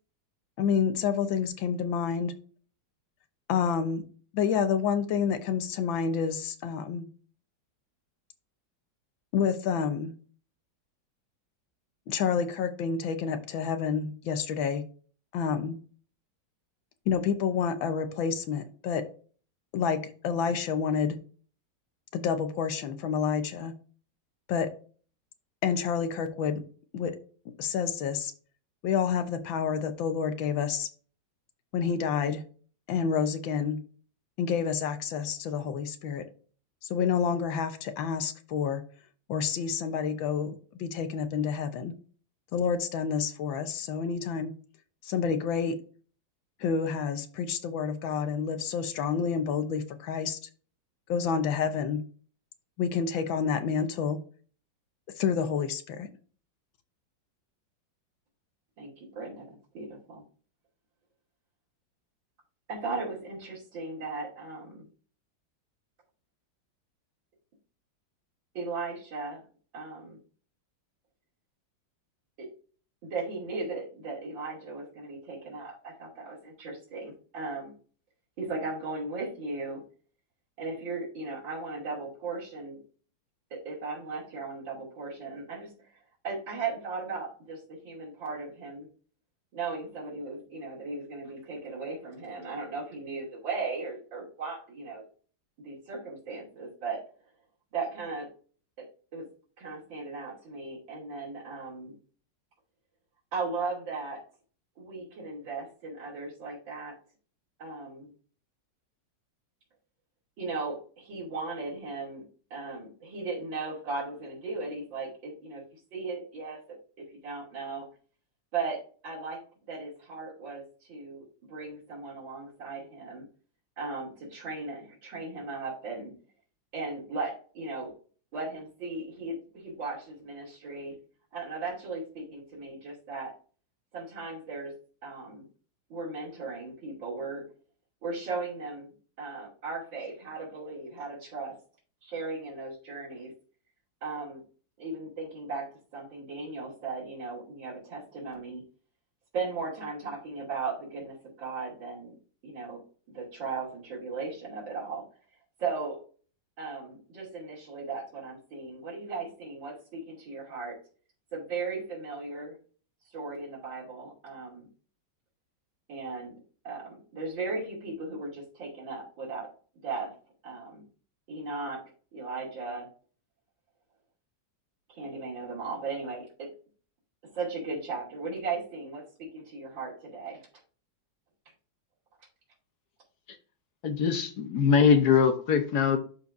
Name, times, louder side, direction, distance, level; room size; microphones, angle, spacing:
voice 1, 0.6-2.3 3.5-4.0 4.3-7.1 9.3-10.1 12.1-14.8 15.3-15.8 17.1-19.0 19.7-21.2 22.1-23.7 24.5-24.7 25.6-26.6 26.9-27.1 27.6-28.3 28.8-30.9 31.7-32.4 32.9-33.8 34.4-36.2 36.9-38.8 39.3-40.5 40.8-41.9 42.5-44.5 45.0-45.8 46.6-50.4 51.1-52.0 52.8-54.2 55.2-56.1, left 6 dB, 85° left, 1.6 m, -28 dB
voice 2, 58.8-60.2 62.7-64.9 68.5-69.4 69.7-70.2 72.4-72.5 73.0-77.7 78.4-79.8 80.6-82.8 83.5-85.7 86.2-88.9 89.5-95.0 95.6-97.0 97.7-98.3 98.8-98.9 99.1-99.3 99.6-102.0 103.3-104.2 104.8-107.0 107.6-108.1 110.4-112.2 112.5-115.6 115.9-117.9 118.5-119.4 119.7-123.2 123.8-126.1 126.7-127.9 128.3-131.0 131.3-133.3 133.9-134.8 135.0-135.5 135.9-137.4 138.0-141.5 142.0-143.3 144.0-144.4 144.8-148.6 149.3-152.1 152.4-152.8 153.1-155.0 155.6-156.0 156.6-160.8 161.3-162.6 163.1-164.7 165.9-166.4 166.6-169.5 169.8-170.1 170.4-170.8 171.3-172.9 174.9-176.5 177.3-180.4, right 3 dB, 75° right, 3.4 m, -37 dB
voice 3, 183.8-186.0, left 6 dB, 60° left, 1.2 m, -22 dB
11.5 x 4.4 x 2.5 m
omnidirectional pair, 2.1 m